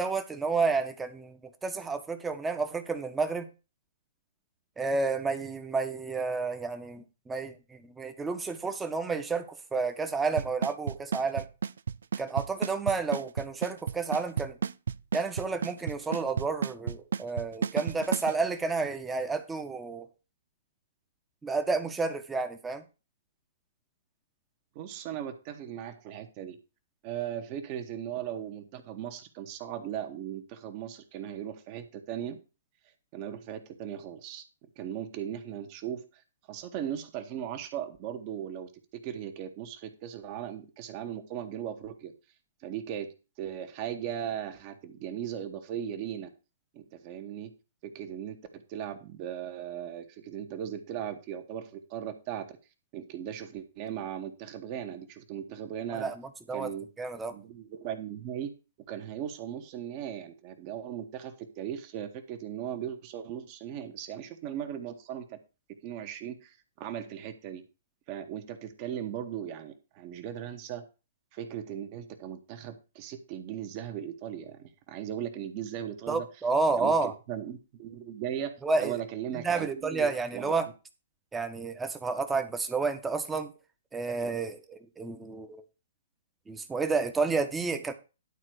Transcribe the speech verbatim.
دوت ان هو يعني كان مكتسح افريقيا ومنام افريقيا من المغرب. آه، ما ي... ما ي... آه، يعني ما ي... ما يجيلهمش الفرصه ان هم يشاركوا في كاس عالم او يلعبوا كاس عالم. كان اعتقد هم لو كانوا شاركوا في كاس عالم كان يعني مش هقول لك ممكن يوصلوا لادوار آه، جامده، بس على الاقل كانوا هي... هيأدوا بأداء مشرف يعني، فاهم؟ بص انا بتفق معاك في الحته دي. آه، فكره ان هو لو منتخب مصر كان صعد، لا منتخب مصر كان هيروح في حته تانية، كان هيروح في حته تانية خالص. كان ممكن ان احنا نشوف، خاصه ان نسخه ألفين وعشرة برضو لو تفتكر هي كانت نسخه كاس العالم، كاس العالم المقامه في جنوب افريقيا. فدي كانت آه، حاجه هتبقى ميزه اضافيه لينا. انت فاهمني، فكره ان انت بتلعب آه، فكره ان انت قصدي بتلعب في يعتبر في القاره بتاعتك. يمكن ده شفناه مع منتخب غانا، اديك شفت منتخب آه، لا غانا الماتش دوت كان كان جامد اه. ربع النهائي وكان هيوصل نص النهائي. يعني كان هيبقى اول منتخب في التاريخ آه، فكره ان هو بيوصل نص النهائي. بس يعني شفنا المغرب مؤخرا في اتنين وعشرين عملت الحته دي. ف... وانت بتتكلم برضو، يعني انا مش قادر انسى فكره ان انت كمنتخب كسبت الجيل الذهبي الايطالي. يعني عايز اقول لك ان الجيل الذهبي الايطالي ده بالظبط اه احنا ممكن اه. مثلا المره الجايه اللي هو اول اكلمك اللاعب عن الايطاليا يعني اللي هو يعني اسف هقطعك، بس اللي هو انت اصلا آه ال- ال- اسمه ايه ده، ايطاليا دي كانت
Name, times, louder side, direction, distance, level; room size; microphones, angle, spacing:
voice 1, 0.0-3.5 4.8-11.5 12.2-14.6 15.1-20.1 21.4-22.8 55.9-56.7 57.0-57.3 76.1-77.1 78.6-79.0 79.3-80.7 81.3-83.5 83.9-85.6 86.5-87.9, right 4 dB, 10° right, 1.4 m, -30 dB
Drum kit / Snare drum / Bass drum, 10.4-18.3, right 7 dB, 70° right, 0.5 m, -30 dB
voice 2, 24.8-26.6 27.0-32.4 33.1-34.5 34.8-36.2 36.5-42.1 42.6-46.3 46.7-47.5 47.8-52.5 52.9-56.1 56.5-56.9 57.3-58.6 58.9-65.4 65.8-67.6 68.1-70.8 71.3-76.3 76.7-80.5 84.2-84.3, right 10 dB, 40° right, 1.8 m, -38 dB
11.5 x 4.4 x 6.6 m
hypercardioid pair, 125°, 0 cm